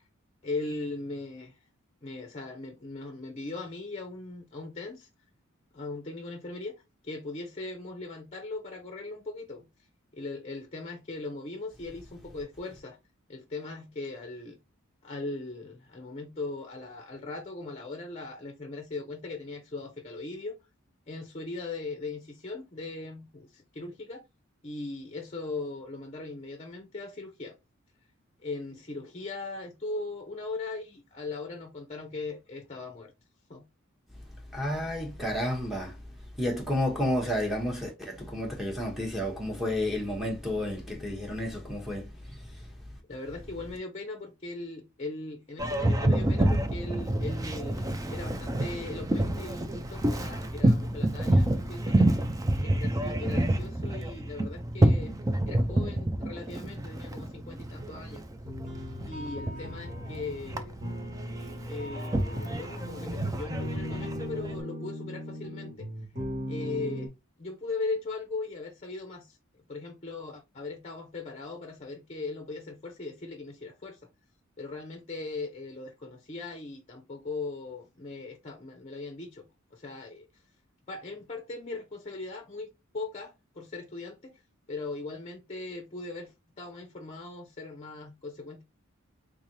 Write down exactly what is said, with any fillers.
Él me, me, o sea, me, me- me pidió a mí y a un, a un TENS, a un técnico de enfermería, que pudiésemos levantarlo para correrlo un poquito. Y el, el tema es que lo movimos y él hizo un poco de fuerza. El tema es que al, al, al momento, a la- al rato, como a la hora, la, la enfermera se dio cuenta que tenía exudado fecaloidio en su herida de, de incisión de, quirúrgica, y eso lo mandaron inmediatamente a cirugía. En cirugía estuvo una hora y a la hora nos contaron que estaba muerto. Ay, caramba. ¿Y ya tú cómo, cómo, o sea, digamos, eh, ya tú cómo te cayó esa noticia o cómo fue el momento en que te dijeron eso? ¿Cómo fue? La verdad es que igual me dio pena porque él, él en ese momento me dio pena porque él, él era bastante elocuente y bonito, era mucho la talla, por así decirlo. Era, era gracioso y la verdad es que era joven relativamente, tenía como cincuenta y tantos años. Y el tema es que eh, como que me partió un poco en el momento, pero lo pude superar fácilmente. Eh, yo pude haber hecho algo y haber sabido más. Por ejemplo, a- haber estado más preparado para saber que él no podía hacer fuerza y decirle que no hiciera fuerza. Pero realmente eh, lo desconocía y tampoco me, esta- me, me lo habían dicho. O sea, eh, pa- en parte es mi responsabilidad, muy poca por ser estudiante, pero igualmente pude haber estado más informado, ser más consecuente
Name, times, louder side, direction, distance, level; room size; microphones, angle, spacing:
voice 1, 0.4-1.6 2.0-5.1 5.7-6.8 7.0-9.7 10.1-13.0 13.3-14.6 15.0-20.6 21.1-24.2 24.6-27.6 28.4-33.1 33.5-33.6 43.1-52.1 52.6-58.2 59.0-60.8 61.7-65.9 66.5-67.1 67.4-69.4 69.7-74.0 74.6-80.4 80.9-84.4 84.7-88.6, left 3 dB, 30° left, 0.6 m, -39 dB
voice 2, 34.5-36.0 36.4-42.7, left 1 dB, ahead, 0.9 m, -31 dB
Boat Water vehicle, 45.6-64.6, right 1 dB, 15° right, 0.4 m, -28 dB
sound 1, 58.4-67.1, equal, 40° right, 1.5 m, -38 dB
3.6 x 3.2 x 2.6 m
head